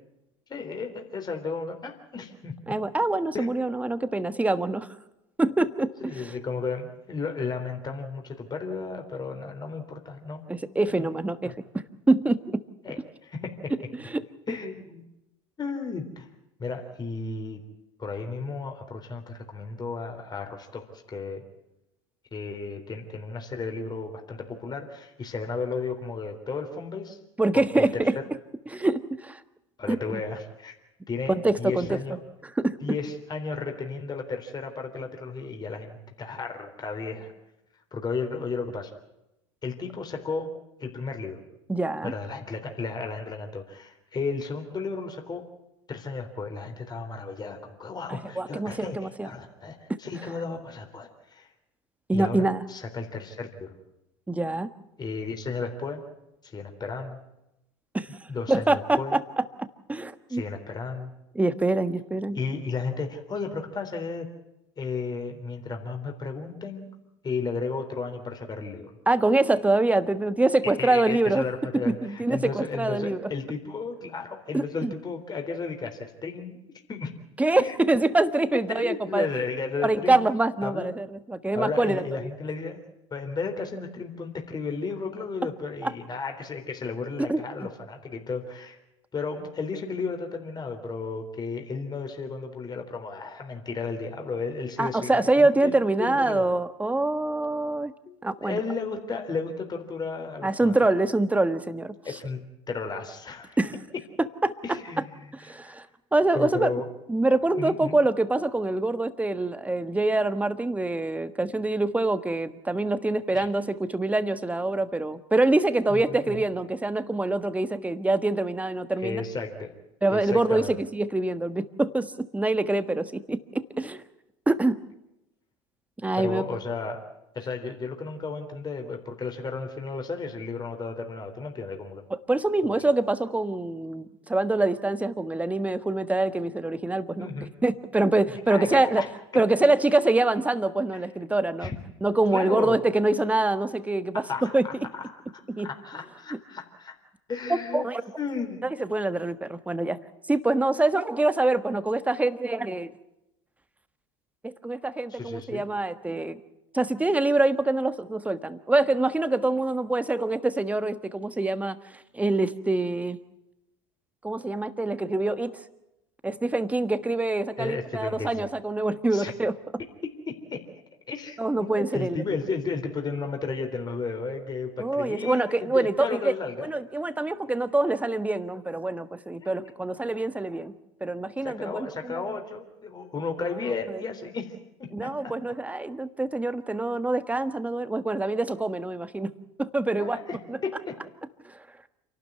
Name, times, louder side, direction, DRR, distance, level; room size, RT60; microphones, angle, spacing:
voice 1, 0.5-2.5 3.3-3.5 6.0-10.4 10.9-11.1 11.4-11.5 12.8-13.7 14.5-15.0 15.6-16.3 16.6-17.6 18.0-21.4 22.3-27.2 27.5-28.1 29.8-30.8 31.1-32.2 32.8-37.3 37.9-38.9 39.6-40.5 40.8-41.4 42.0-45.4 45.9-51.5 52.1-53.8 55.0-56.0 56.4-57.2 58.3-59.2 60.3-61.1 62.3-64.3 64.8-66.9 67.2-68.9 70.6-76.6 76.9-77.1 77.6-77.7 78.7-80.2 80.6-80.9 81.5-82.8 83.1-88.8 89.1-96.5 98.1-100.7 102.0-103.6 104.6-105.1 105.5-105.8 106.4-106.9 107.5-108.0 113.3-113.5 115.9-116.4 119.0-119.7 120.1-120.7 126.1-127.0 127.3-132.0 132.6-132.8 137.2-137.5 138.5-139.4 140.9-141.0 141.6-141.7 142.3-142.8 144.1-147.0 147.3-147.9 148.2-148.6 155.1-155.7 167.6-168.5 169.1-169.3 170.3-170.6 171.1-176.7 179.4-179.7 181.4-185.3 190.0-191.0, left 4 dB, 30° left, 4 dB, 3.7 m, -34 dB
voice 2, 2.7-4.9 5.4-6.3 10.5-12.4 13.9-14.2 27.4-28.2 28.7-29.4 29.9-30.2 31.3-32.0 32.6-32.8 41.7-42.1 48.1-49.3 52.1-52.6 54.3-54.7 57.9-58.1 58.5-60.4 61.3-62.4 69.1-71.4 71.8-73.2 74.5-74.9 77.4-79.3 79.8-82.3 85.8-85.9 87.2-87.4 94.8-97.9 98.2-98.6 100.4-101.9 103.6-103.7 104.2-104.8 105.3-105.8 106.1-106.7 107.1-119.2 120.0-124.0 124.5-124.8 126.0-126.4 132.3-137.3 137.6-139.0 139.3-141.7 142.0-144.7 145.5-145.7 147.7-148.0 148.6-150.0 150.3-152.9 154.4-156.4 156.7-161.8 162.1-163.2 164.2-165.5 166.2-169.6 171.4-172.2 174.8-176.3 176.6-180.7 181.0-182.3 184.9-189.3 189.6-190.2 190.5-190.6 191.4-191.6, right 2 dB, 10° right, 12 dB, 1.4 m, -25 dB
28.5 x 12.5 x 9.6 m, 0.89 s
hypercardioid pair, 75°, 15 cm